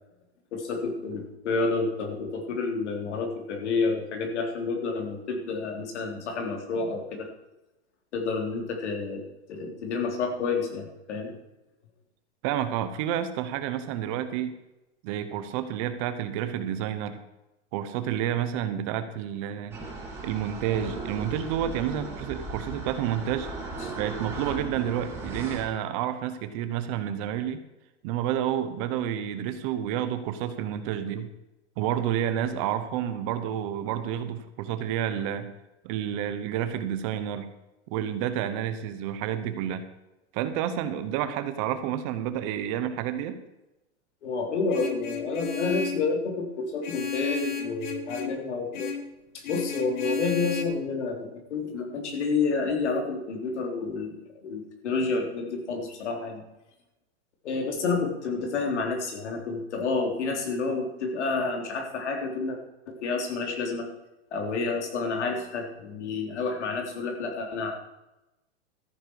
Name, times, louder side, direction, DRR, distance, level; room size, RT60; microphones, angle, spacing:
voice 1, 0.5-7.3 8.1-11.3 23.8-23.9 44.2-48.9 49.3-56.4 57.4-62.6 62.9-63.9 64.3-67.7, left 4 dB, 80° left, 2 dB, 3.7 m, -29 dB
voice 2, 12.4-14.5 15.0-17.2 17.7-19.8 20.2-23.5 24.0-27.6 28.0-31.3 31.8-35.5 35.8-37.5 37.9-39.8 40.3-43.4, right 10 dB, 30° right, 10 dB, 0.8 m, -29 dB
sound 1, 19.7-25.7, right 2 dB, 5° right, 2.3 m, -37 dB
Vehicle horn car horn honking, 44.7-46.1 46.8-48.4 48.7-49.1 49.4-50.7, left 6 dB, 45° left, 1.4 m, -33 dB
13.5 x 10.0 x 4.8 m, 0.95 s
supercardioid pair, 170°, 34 cm